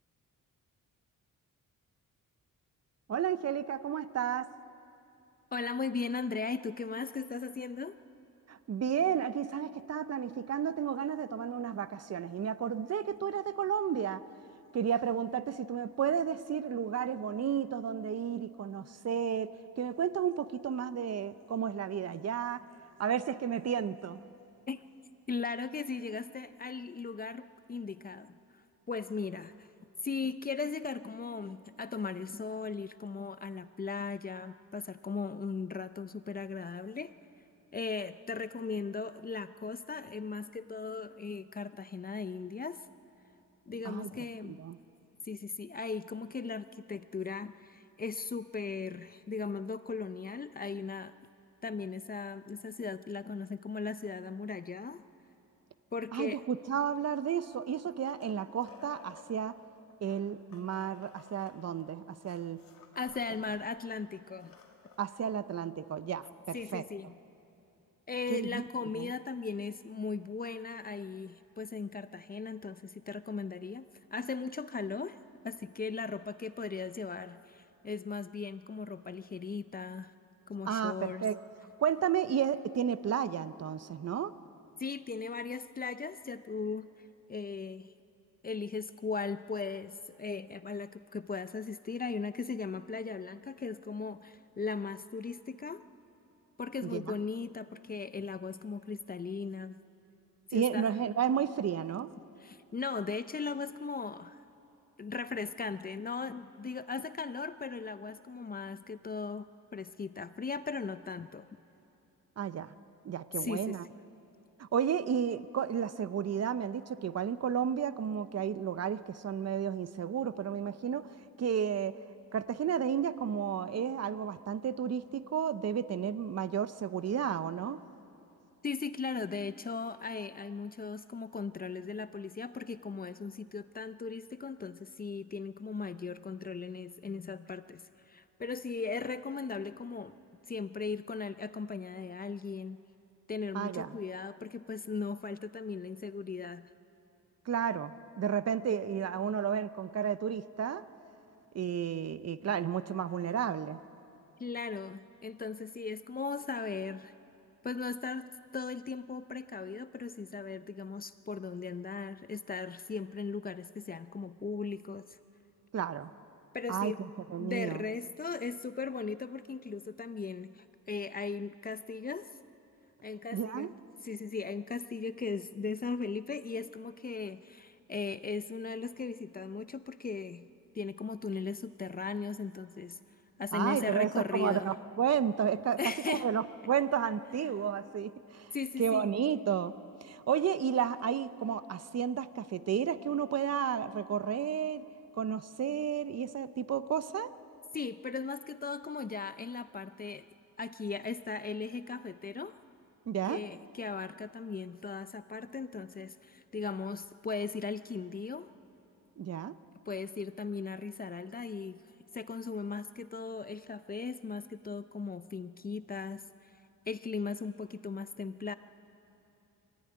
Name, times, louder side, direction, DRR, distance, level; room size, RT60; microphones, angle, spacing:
voice 1, 3.1-4.5 8.5-14.2 14.7-22.6 23.0-24.2 43.8-44.1 44.4-44.8 56.1-59.6 60.0-62.6 65.0-66.8 68.3-68.6 68.9-69.1 80.7-81.4 81.8-84.3 96.8-97.1 100.5-102.1 112.4-112.7 113.0-113.8 114.6-121.1 121.4-122.0 122.3-127.8 143.5-143.9 147.5-150.8 151.5-153.8 165.7-166.1 166.7-166.9 167.3-167.8 173.3-173.7 183.5-185.8 186.1-188.5 188.8-189.7 190.0-194.9 195.2-197.3 203.1-203.4 209.2-209.6, right 8 dB, 50° right, 15 dB, 0.6 m, -32 dB
voice 2, 5.5-8.0 24.7-24.8 25.3-28.4 28.9-29.7 30.0-37.1 37.7-42.8 43.7-44.6 45.2-51.1 51.6-55.0 55.9-56.4 63.0-64.6 66.5-67.2 68.1-73.9 74.1-75.2 75.4-80.1 80.5-81.3 84.8-86.9 87.3-87.9 88.4-95.8 96.6-99.8 100.5-100.9 102.4-104.4 105.0-111.5 113.4-113.8 128.6-140.2 140.5-142.8 143.3-146.7 154.4-157.1 157.6-158.3 158.5-165.2 166.5-167.1 167.4-172.3 173.0-173.7 174.0-180.5 180.7-183.0 183.4-184.7 185.8-186.3 188.5-189.1 197.7-200.3 200.6-202.6 203.3-208.5 209.9-211.8 212.1-216.3 216.9-218.5, left 5 dB, 30° left, 13 dB, 0.4 m, -38 dB
sound 1, 57.4-59.3 59.9-63.6 63.9-64.0 64.3-65.1 66.6-66.7, left 6 dB, 85° left, 2.2 m, -56 dB
23.0 x 14.5 x 9.5 m, 2.8 s
wide cardioid pair, 125°, 33 cm